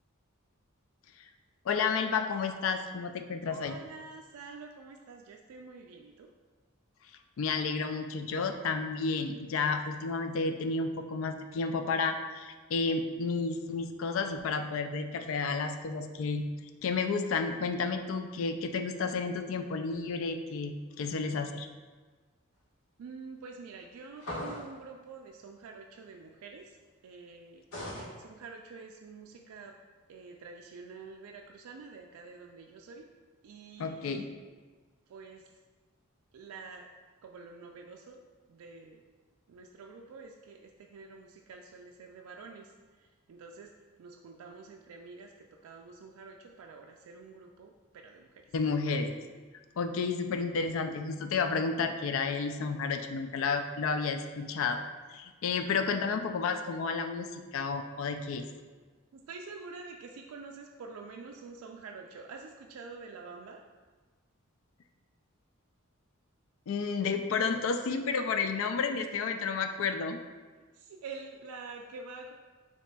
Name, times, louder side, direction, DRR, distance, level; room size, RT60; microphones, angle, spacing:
voice 1, 1.7-3.8 7.4-16.4 16.8-21.7 33.8-34.3 48.5-49.2 49.8-54.8 55.1-58.4 66.7-70.2, left 4 dB, 65° left, 7 dB, 0.3 m, -31 dB
voice 2, 3.5-6.3 23.0-26.8 27.0-27.7 27.9-29.8 30.1-33.1 33.4-34.3 35.1-35.5 36.3-36.9 37.2-38.2 38.5-39.0 39.5-42.7 43.0-43.7 44.0-48.5 49.9-50.1 59.1-63.6 70.6-72.3, right 4 dB, 85° right, 2 dB, 0.3 m, -47 dB
sound 1, 24.2-24.7 27.7-28.1, left 1 dB, 80° left, 1.5 m, -38 dB
6.5 x 2.9 x 2.3 m, 1.4 s
head